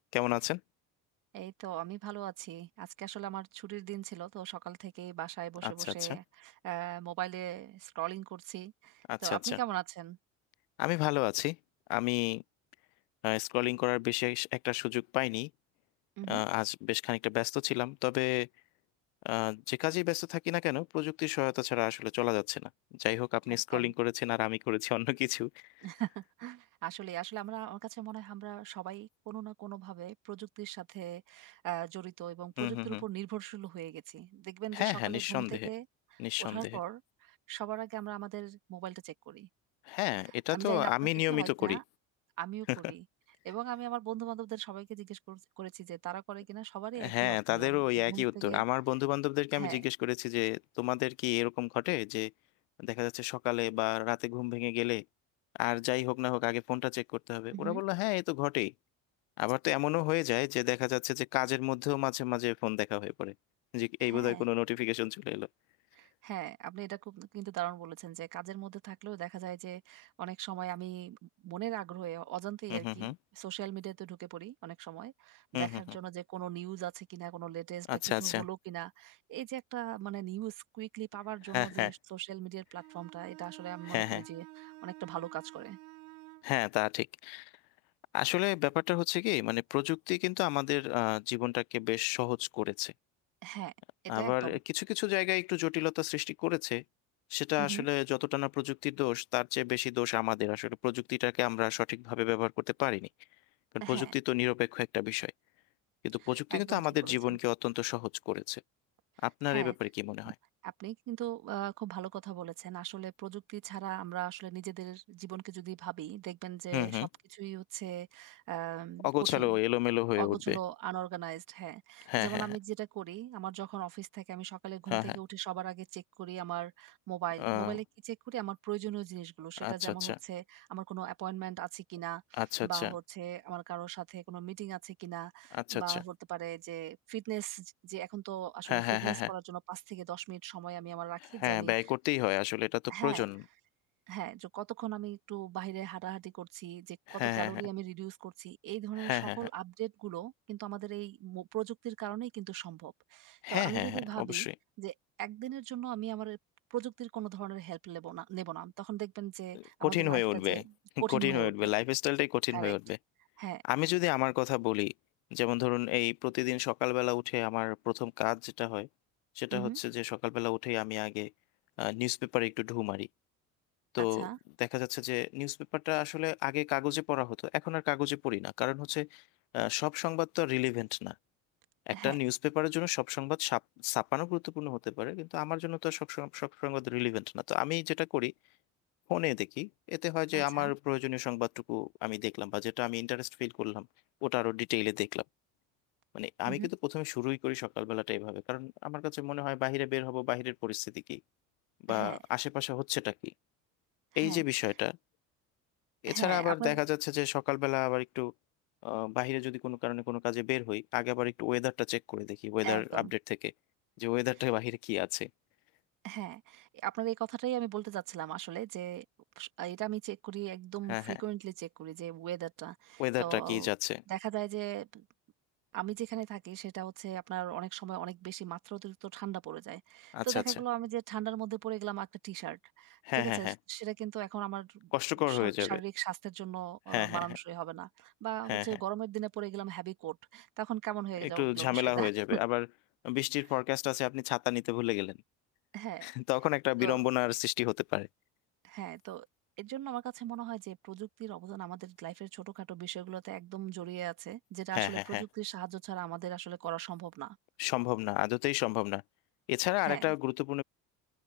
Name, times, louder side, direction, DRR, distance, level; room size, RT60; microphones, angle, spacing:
voice 1, 0.1-0.6 5.6-5.9 9.1-9.6 10.8-11.6 11.9-12.4 13.2-15.5 16.3-18.5 19.2-22.7 23.0-25.5 32.6-33.0 34.7-35.7 36.2-36.8 39.9-41.8 47.0-52.3 52.8-55.0 55.6-58.7 59.4-63.3 63.7-65.5 72.7-73.1 75.5-75.8 77.9-78.4 81.5-81.9 83.9-84.2 86.4-87.5 88.1-92.9 94.1-96.8 97.3-103.1 103.7-105.3 106.0-108.6 109.2-110.3 116.7-117.1 119.0-120.6 122.1-122.5 124.9-125.2 127.4-127.8 129.6-130.2 132.4-132.9 135.5-136.0 138.7-139.3 141.4-143.4 147.1-147.6 149.0-149.4 153.4-154.5 159.8-160.6 161.1-163.0 163.7-164.9 165.3-168.9 169.4-171.3 171.8-173.1 173.9-174.3 174.6-179.2 179.5-181.1 181.9-188.3 189.1-193.9 194.2-195.2 196.1-201.2 201.9-203.3 204.2-205.0 206.0-208.3 208.8-213.5 214.0-215.3 220.9-221.1 223.0-224.0 230.1-230.4 233.0-233.5 234.9-235.7 236.9-237.2 238.5-238.7 241.2-242.7 243.0-245.2 246.0-248.1 254.7-255.2 257.6-259.0 259.5-260.6, left 29 dB, 80° left, 0.6 m, -32 dB
voice 2, 1.3-10.2 16.2-16.4 23.7-23.9 25.8-35.9 36.1-39.5 40.5-40.9 41.3-41.8 42.4-43.0 43.4-48.6 49.5-49.8 57.5-57.8 64.0-64.4 65.9-85.8 93.4-93.7 94.0-94.6 97.6-97.9 103.8-104.1 106.5-107.4 109.5-109.7 110.6-119.1 119.4-119.6 120.2-141.7 142.9-143.3 144.1-154.5 154.8-156.4 156.7-160.6 161.0-161.7 162.5-162.8 163.4-163.6 169.5-169.8 174.0-174.4 181.9-182.2 190.3-190.7 196.5-196.7 201.9-202.2 204.1-204.4 206.1-206.8 212.6-213.1 216.0-219.0 219.4-223.7 224.1-225.0 225.7-234.9 235.3-242.4 245.7-246.1 246.8-247.0 248.6-249.3 249.6-257.4 259.9-260.1, right 15 dB, 60° right, 2.3 m, -39 dB
Bowed string instrument, 82.7-86.5, right 25 dB, 80° right, 3.0 m, -51 dB
open air
supercardioid pair, 85°, 36 cm